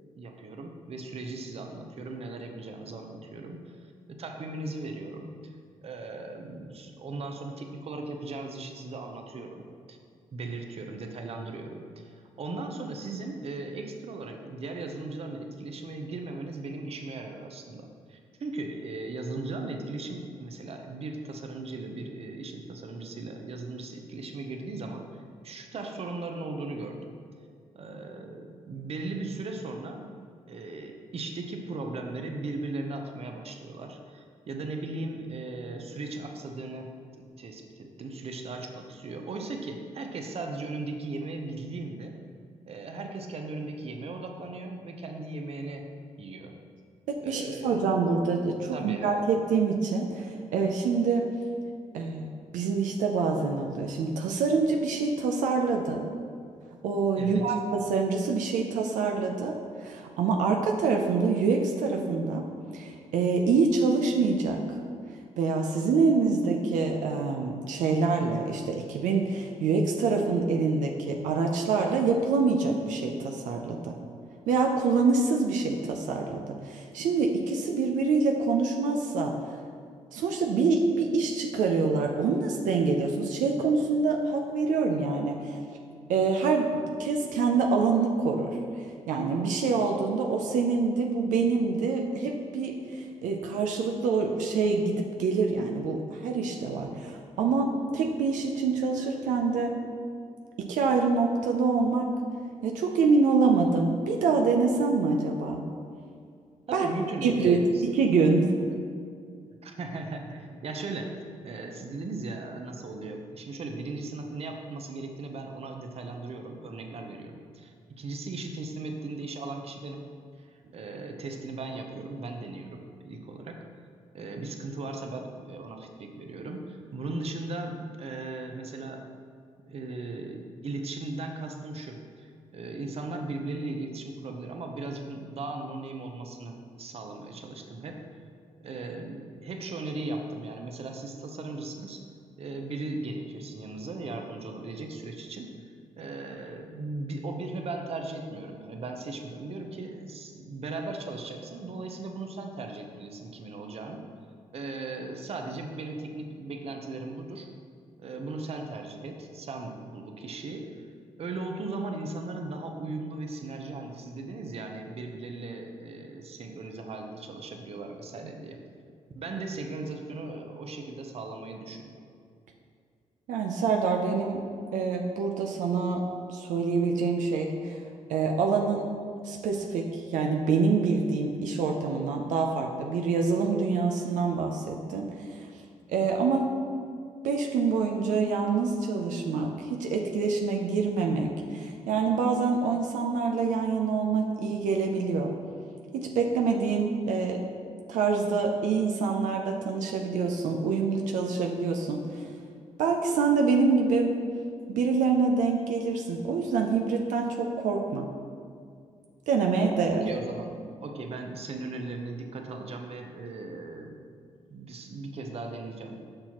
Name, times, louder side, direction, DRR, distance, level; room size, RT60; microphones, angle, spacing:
voice 1, 0.1-5.5 5.8-10.0 10.3-27.1 27.7-36.9 37.4-42.2 42.7-45.9 46.2-46.6 47.2-47.9 48.7-49.1 57.2-57.6 106.7-107.8 109.6-111.2 111.4-120.0 120.4-123.6 124.1-129.1 129.6-138.0 138.6-142.0 142.4-145.5 146.0-154.1 154.5-157.5 158.0-160.9 161.2-168.7 169.1-172.0 209.9-214.0 214.5-216.0, right 3 dB, 50° right, 4 dB, 0.7 m, -38 dB
voice 2, 47.1-51.2 51.9-56.1 56.8-62.4 62.7-64.8 65.4-73.9 74.5-79.5 80.1-85.6 86.1-88.6 89.1-99.7 100.6-102.1 102.6-105.6 106.7-106.9 107.2-108.6 173.3-174.4 174.7-177.8 178.1-178.9 179.2-185.5 185.9-186.5 187.2-195.3 195.9-197.4 197.9-202.3 202.8-204.1 204.7-208.1 209.3-210.0, right 4 dB, 90° right, 2 dB, 0.5 m, -26 dB
6.6 x 5.7 x 2.9 m, 2.2 s
cardioid pair, 80°, 13 cm